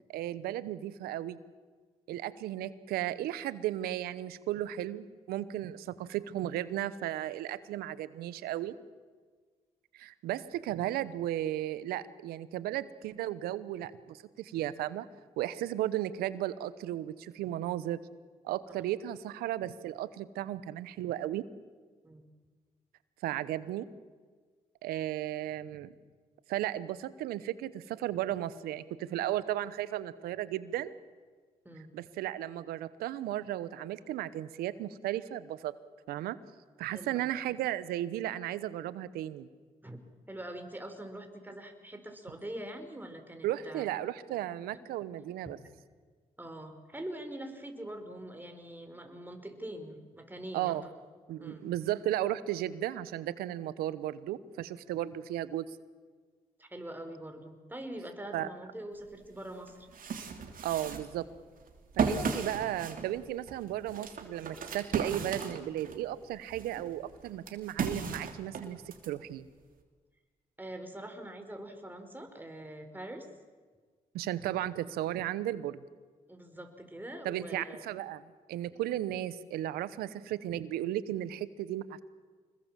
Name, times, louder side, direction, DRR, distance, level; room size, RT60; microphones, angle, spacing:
voice 1, 0.1-1.4 2.1-8.7 9.9-15.1 15.4-18.0 18.4-21.4 23.2-23.9 24.8-25.9 26.5-30.9 31.9-35.7 36.1-36.4 36.8-39.5 43.4-45.6 50.5-50.8 51.3-55.6 58.3-58.5 60.6-61.3 62.0-69.4 74.1-75.8 77.2-78.2 78.5-82.0, right 13 dB, 85° right, 16 dB, 1.0 m, -35 dB
voice 2, 36.9-37.3 39.8-40.0 40.3-43.9 45.6-45.7 46.4-50.9 51.4-51.6 56.6-59.9 70.6-73.3 76.3-77.9 78.7-78.8, right 1 dB, 10° right, 5 dB, 4.9 m, -44 dB
sound 1, 59.1-59.2 59.7-66.0 66.5-69.1, right 5 dB, 65° right, 3.2 m, -35 dB
26.0 x 21.5 x 7.5 m, 1.5 s
supercardioid pair, 50°, 15 cm